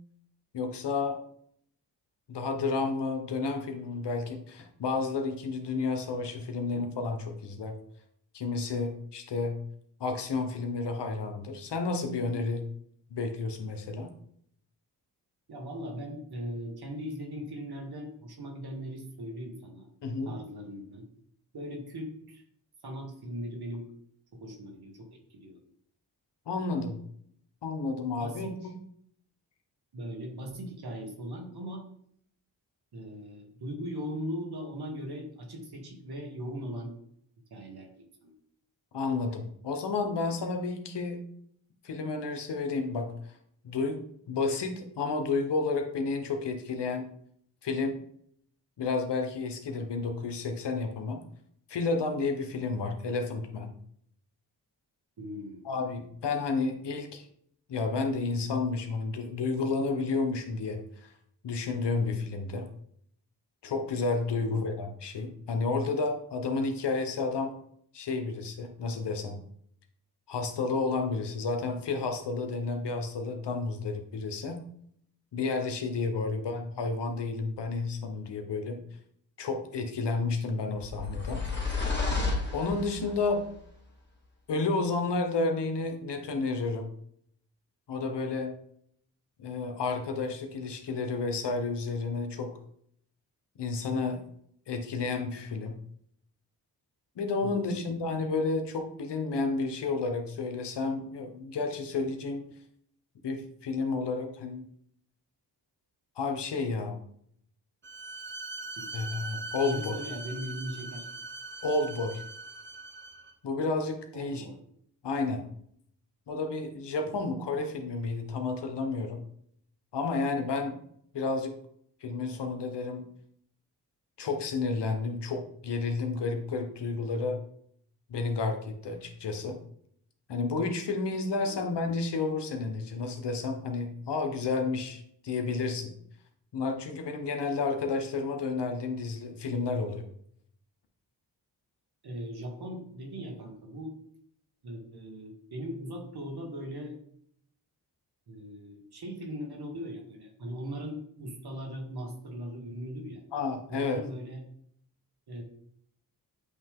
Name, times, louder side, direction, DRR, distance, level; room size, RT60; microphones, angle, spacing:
voice 1, 0.5-1.2 2.3-7.8 8.3-9.6 10.0-12.6 13.1-14.1 20.0-20.3 26.5-27.0 27.6-28.7 38.9-41.2 41.8-43.1 43.6-47.1 47.6-48.0 48.8-51.2 51.7-53.7 55.6-57.2 57.7-61.1 61.4-62.7 63.6-67.5 67.9-69.4 70.3-74.6 75.3-78.8 79.4-81.4 82.5-83.4 84.5-86.9 87.9-88.5 89.4-92.5 93.6-94.2 94.7-95.8 97.2-102.5 103.2-104.6 106.2-107.0 108.9-109.9 111.6-112.2 113.4-114.4 115.0-115.4 116.3-119.2 119.9-120.8 121.1-121.5 122.0-123.1 124.2-127.4 128.1-129.6 130.3-135.9 136.5-140.0 153.3-154.0, left 3 dB, 70° left, 5 dB, 1.2 m, -31 dB
voice 2, 15.5-19.9 20.2-21.1 21.5-22.4 22.8-23.9 24.4-25.6 26.5-26.6 28.1-28.7 29.9-31.8 32.9-36.9 37.5-38.3 55.2-55.7 64.3-64.8 76.2-76.5 83.0-83.2 97.4-97.8 108.8-108.9 109.6-111.1 114.1-114.6 117.1-117.2 131.4-131.7 142.0-143.9 144.6-147.0 148.3-153.2 153.7-154.4 155.3-155.4, equal, 60° right, 1 dB, 1.8 m, -39 dB
sound 1, 80.9-83.2, left 3 dB, 25° left, 2.4 m, -31 dB
Bowed string instrument, 107.8-113.3, right 2 dB, 25° right, 0.8 m, -41 dB
8.0 x 3.2 x 3.7 m, 0.67 s
supercardioid pair, 45°, 43 cm